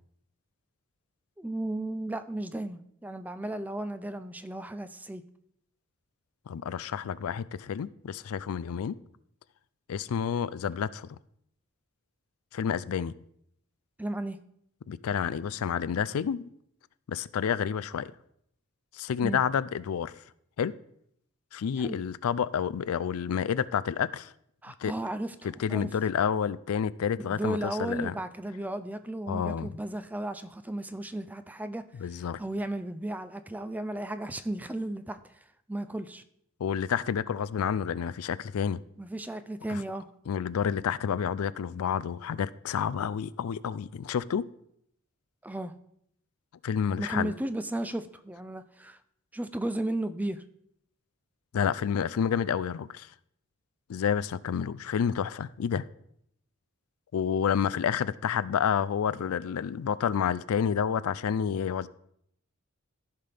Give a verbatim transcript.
مم، لا مش دايما، يعني بعملها اللي هو نادرا، مش اللي هو حاجة أساسية. ابقى ارشح لك بقى حتة فيلم لسه شايفه من يومين، اسمه ذا بلاتفورم. فيلم اسباني. كلام عن ايه؟ بيتكلم عن ايه؟ بص يا معلم، ده سجن بس بطريقة غريبة شوية. السجن ده مم. عدد ادوار. حلو. في حلو. الطبق او او المائدة بتاعة الاكل. اه، بت- عرفته بتبتدي من الدور عرفته. الاول التاني التالت لغاية الدور ما توصل الأول، للأعلى. وبعد كده بيقعدوا ياكلوا، وهم بياكلوا اه ببذخ أوي عشان خاطر ما يسيبوش اللي تحت حاجة، بالظبط. أو يعمل بيبيع على الأكل، أو يعمل أي حاجة عشان يخلوا اللي تحت ما ياكلش. واللي تحت بياكل غصب عنه لان مفيش اكل تاني. مفيش أكل تاني، اه. والدار اللي تحت بقى بيقعدوا ياكلوا في بعض وحاجات صعبة أوي أوي أوي. أنت شفته؟ اه، فيلم ما ملوش حل. كملتوش بس أنا شفته، يعني أنا شفت جزء منه كبير. لا لا، فيلم فيلم جامد أوي يا راجل. ازاي بس ما تكملوش؟ فيلم تحفة، ايه ده. ولما في الآخر اتحد بقى هو ال- ال- البطل مع التاني دوت عشان يوز...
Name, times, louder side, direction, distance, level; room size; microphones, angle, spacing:
voice 1, 1.4-5.2 14.0-14.4 19.2-19.4 21.8-22.0 24.6-25.3 25.7-25.9 27.3-31.8 32.4-35.2 35.7-36.2 39.0-40.1 45.4-45.7 47.0-49.0 49.3-50.4, right 1 dB, 5° right, 0.4 m, -34 dB
voice 2, 6.5-8.9 9.9-11.2 12.5-13.1 14.9-16.4 17.1-18.1 18.9-20.1 20.6-20.7 21.5-24.3 24.8-24.9 25.6-28.1 29.3-29.7 31.9-32.4 36.6-38.8 39.7-39.8 40.3-44.5 46.6-47.3 51.5-53.1 53.9-55.8 57.1-61.9, left 7 dB, 90° left, 0.4 m, -29 dB
14.5 x 5.8 x 3.4 m
head